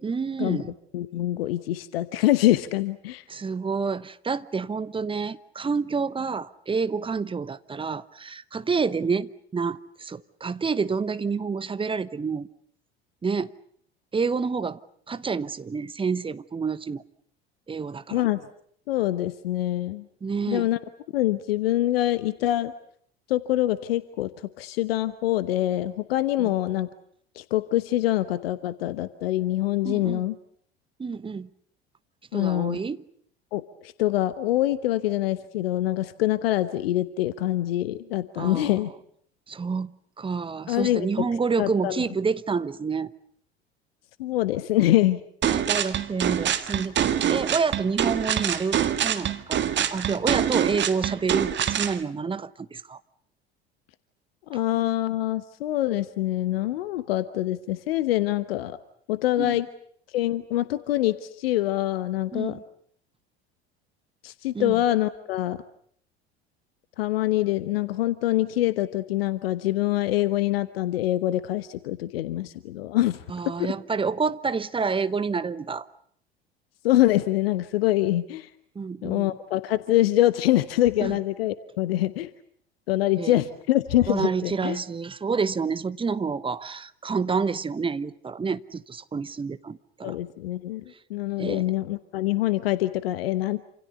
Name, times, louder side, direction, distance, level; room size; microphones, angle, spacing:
voice 1, 0.0-0.7 3.3-12.5 13.2-13.5 14.1-14.8 15.1-17.0 17.7-18.2 20.2-20.7 26.4-26.5 29.8-30.2 31.0-31.5 32.3-33.0 38.4-38.8 39.5-43.1 45.4-53.0 59.4-59.6 62.3-62.6 64.5-64.8 73.3-75.9 78.7-79.3 81.0-81.2 83.2-83.4 84.1-90.2 91.4-91.7, right 5 dB, 15° right, 1.0 m, -28 dB
voice 2, 0.9-3.2 18.1-18.5 18.9-20.0 20.5-20.8 21.1-22.7 23.3-24.3 24.6-26.9 27.4-30.4 32.3-32.8 33.5-38.9 40.7-41.3 41.6-42.0 44.2-45.2 54.5-58.8 59.1-59.7 60.1-62.6 64.2-65.6 67.0-73.2 73.6-73.7 76.8-78.5 79.0-82.3 82.9-84.8 90.0-90.8 91.1-93.6, left 14 dB, 65° left, 1.1 m, -25 dB
sound 1, 45.4-52.0, right 9 dB, 35° right, 1.8 m, -25 dB
28.0 x 27.0 x 6.8 m
figure-of-eight pair, 65°, 32 cm